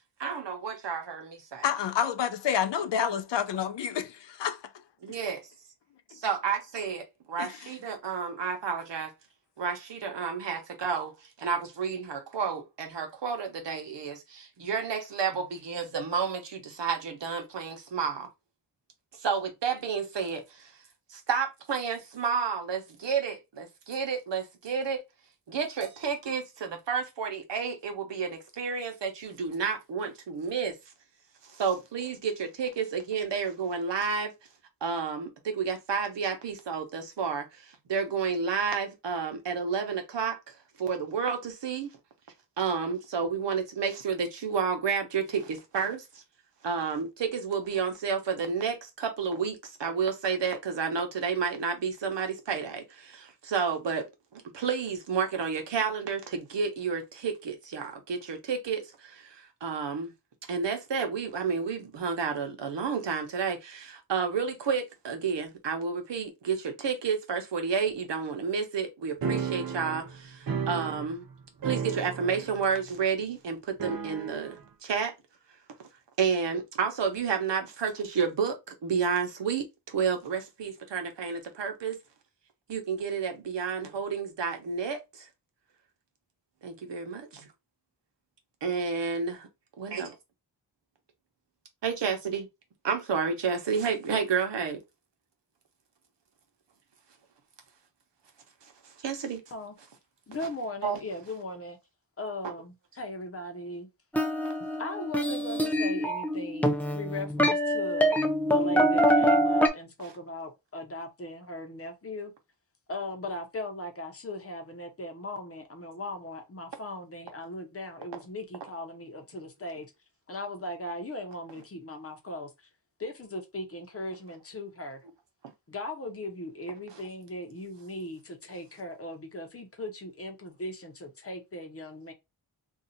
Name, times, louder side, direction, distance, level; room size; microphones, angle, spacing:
voice 1, 0.2-1.7 5.0-5.4 6.2-9.1 9.6-18.3 19.2-20.7 21.1-25.0 25.5-30.8 31.4-34.3 34.8-40.4 40.8-41.9 42.6-46.0 46.6-54.0 54.3-60.1 60.5-71.3 71.6-75.1 76.2-82.0 82.7-85.3 86.6-87.5 88.6-89.5 89.8-90.1 91.8-92.5 92.8-94.8 98.8-99.4 100.8-101.0, right 6 dB, 85° right, 1.0 m, -31 dB
voice 2, 1.6-4.6 7.4-7.7, left 8 dB, 85° left, 0.6 m, -29 dB
sound 1, 69.2-71.3 71.6-72.6 72.9-73.0 73.8-74.6, right 6 dB, 55° right, 0.6 m, -33 dB
voice 3, 100.3-101.8 102.2-103.9 104.6-108.2 108.4-112.3 112.9-119.9 120.3-122.7 123.0-125.0 125.7-132.1, left 1 dB, 35° left, 0.8 m, -38 dB
sound 2, 104.1-109.7, equal, 5° left, 0.4 m, -25 dB
2.7 x 2.4 x 3.9 m
wide cardioid pair, 160°, 42 cm